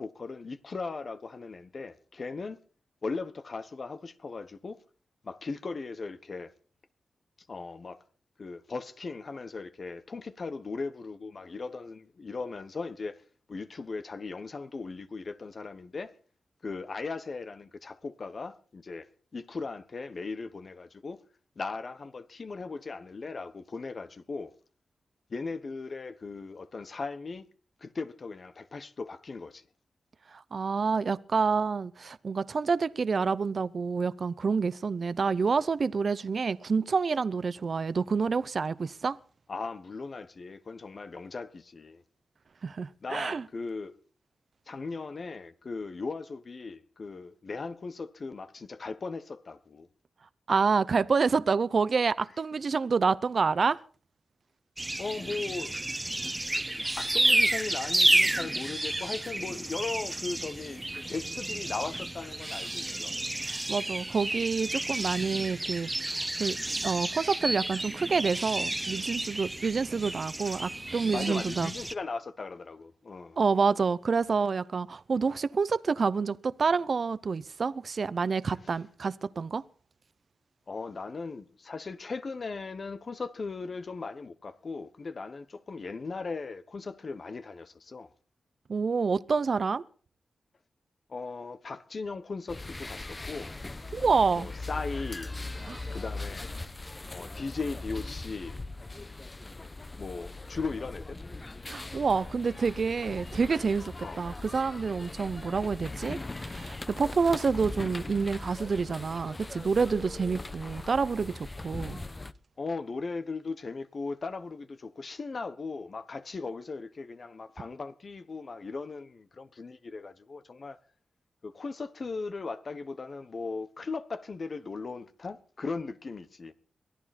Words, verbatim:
보컬은 이쿠라라고 하는 애인데 걔는 원래부터 가수가 하고 싶어가지고 막 길거리에서 이렇게 어 막 그 버스킹 하면서 이렇게 통기타로 노래 부르고 막 이러던 이러면서 이제 뭐 유튜브에 자기 영상도 올리고 이랬던 사람인데 그 아야세라는 그 작곡가가 이제 이쿠라한테 메일을 보내가지고 나랑 한번 팀을 해보지 않을래라고 보내가지고 얘네들의 그 어떤 삶이 그때부터 그냥 백팔십 도 바뀐 거지. 아, 약간 뭔가 천재들끼리 알아본다고 약간 그런 게 있었네. 나 요아소비 노래 중에 군청이란 노래 좋아해. 너 그 노래 혹시 알고 있어? 아, 물론 알지. 그건 정말 명작이지. 나 그 작년에 그 요아소비 그 내한 콘서트 막 진짜 갈 뻔했었다고. 아, 갈 뻔했었다고? 거기에 악동 뮤지션도 나왔던 거 알아? 어, 뭐 악동 뮤지션이 나왔는지는 잘 모르겠고 하여튼 뭐 여러 그 저기 게스트들이 나왔었다는 건 알고 있어. 맞아. 거기 조금 많이 그, 그 어, 콘서트를 약간 좀 크게 내서 뉴진스도, 뉴진스도 나고 악동 맞아, 맞아. 뮤지션도 나고. 유진 씨가 나왔었다 그러더라고. 어. 어, 맞아. 그래서 약간 어, 너 혹시 콘서트 가본 적 또 다른 것도 있어? 혹시 만약에 갔다, 갔었던 거? 어, 나는 사실 최근에는 콘서트를 좀 많이 못 갔고, 근데 나는 조금 옛날에 콘서트를 많이 다녔었어. 오, 어떤 사람? 어, 박진영 콘서트도 갔었고, 우와. 어, 싸이, 그 다음에 어, 디제이 디오씨, 뭐 주로 이런 애들. 우와, 근데 되게 되게 재밌었겠다. 그 사람들 엄청 뭐라고 해야 되지? 그 퍼포먼스도 좀 있는 가수들이잖아. 그치? 노래들도 재밌고 따라 부르기 좋고. 어, 노래들도 재밌고 따라 부르기도 좋고 신나고 막 같이 거기서 이렇게 그냥 막 방방 뛰고 막 이러는 그런 분위기래 가지고 정말 그 콘서트를 왔다기보다는 뭐 클럽 같은 데를 놀러 온 듯한 그런 느낌이지.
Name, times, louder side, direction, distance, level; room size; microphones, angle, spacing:
voice 1, 0.0-2.6 3.0-4.8 5.2-6.5 7.5-8.0 8.4-13.2 13.5-16.1 16.6-21.2 21.6-24.5 25.3-27.4 27.8-29.6 39.5-42.0 43.0-43.9 44.7-49.9 55.0-55.8 56.6-63.1 71.1-73.4 78.6-78.7 80.7-88.1 91.1-93.6 94.4-95.3 95.9-96.5 97.1-98.6 100.0-101.2 104.0-104.2 112.6-120.8 121.4-126.5, left 4 dB, 50° left, 1.1 m, -38 dB
voice 2, 30.3-39.2 42.6-43.4 50.5-53.8 63.4-66.6 66.8-71.7 73.4-79.6 88.7-89.8 93.9-94.5 95.7-95.8 101.7-112.0, right 5 dB, 55° right, 0.7 m, -28 dB
Bird call in spring, 54.8-71.9, right 1 dB, 15° right, 1.3 m, -31 dB
sound 1, 92.5-112.3, left 2 dB, 25° left, 0.9 m, -40 dB
22.5 x 14.5 x 4.3 m
cardioid pair, 75°, 0 cm